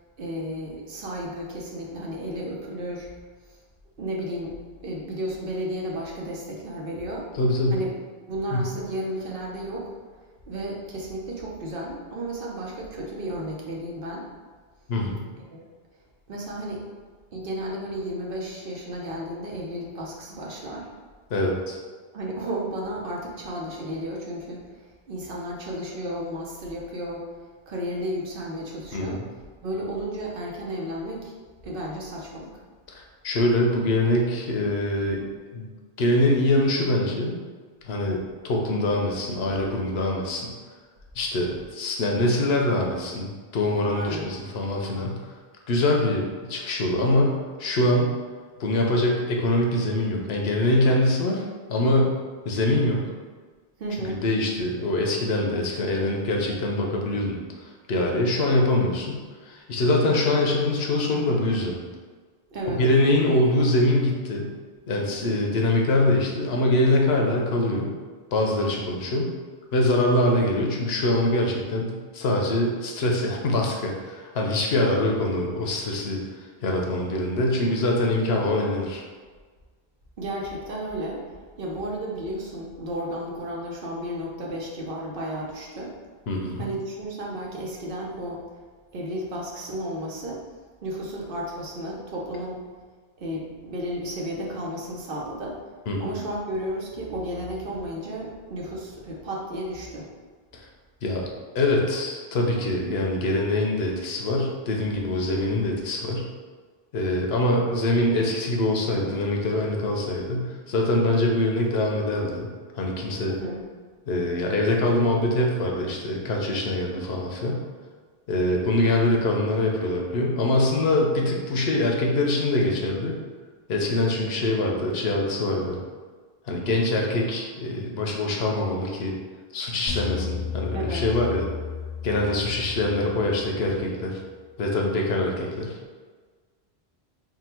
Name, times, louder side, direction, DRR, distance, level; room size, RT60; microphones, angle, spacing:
voice 1, 0.2-3.1 3.5-3.6 4.0-7.3 7.7-8.0 8.3-9.9 10.5-14.3 15.5-15.6 16.3-16.8 17.3-20.9 22.1-27.3 27.7-29.2 29.6-31.3 31.6-32.5 43.9-44.3 53.8-54.2 62.5-62.8 80.2-81.2 81.6-85.9 86.6-88.4 88.9-90.4 90.8-92.6 93.2-95.6 96.0-100.1 113.2-113.6 130.7-131.1, right 1 dB, 65° right, -2 dB, 0.9 m, -33 dB
voice 2, 7.3-7.8 8.5-8.6 14.9-15.3 21.3-21.8 28.9-29.2 32.9-35.2 35.5-35.7 36.0-37.4 37.8-38.2 38.4-40.5 41.1-45.2 45.7-47.3 47.6-48.1 48.6-51.4 51.7-52.1 52.5-53.0 54.2-59.2 59.4-61.8 62.7-64.5 64.9-67.9 68.3-69.3 69.7-79.0 86.3-86.6 95.9-96.2 101.0-101.3 101.5-106.3 106.9-112.5 112.7-113.4 114.1-117.6 118.3-123.1 123.7-125.8 126.5-129.1 129.5-131.5 132.0-134.2 134.6-135.8, left 1 dB, 85° left, 0 dB, 0.9 m, -24 dB
sound 1, 129.9-134.2, left 7 dB, 15° left, 1.5 m, -34 dB
3.7 x 2.2 x 4.3 m, 1.5 s
omnidirectional pair, 1.0 m